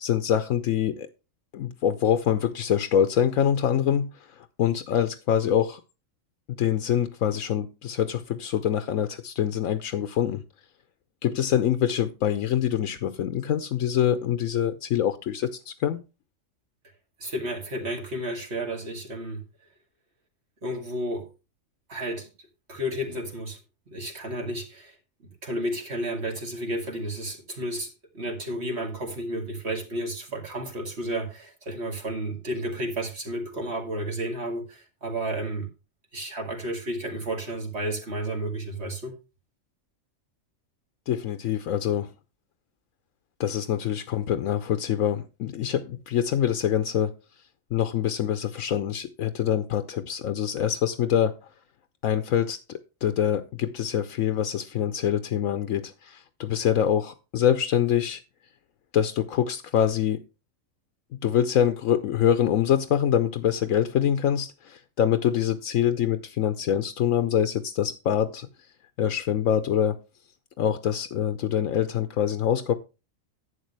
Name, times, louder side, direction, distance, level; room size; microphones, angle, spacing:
voice 1, 0.0-1.1 1.5-5.8 6.5-10.4 11.2-16.0 41.1-42.1 43.4-47.1 47.7-51.3 52.0-58.2 58.9-60.2 61.1-68.5 69.0-70.0 70.6-72.7, left 9 dB, 80° left, 1.1 m, -25 dB
voice 2, 17.2-19.4 20.6-21.3 21.9-22.3 22.7-23.6 23.9-25.0 25.2-35.7 36.1-39.1, right 1 dB, 55° right, 2.5 m, -32 dB
11.0 x 8.4 x 3.2 m
omnidirectional pair, 1.4 m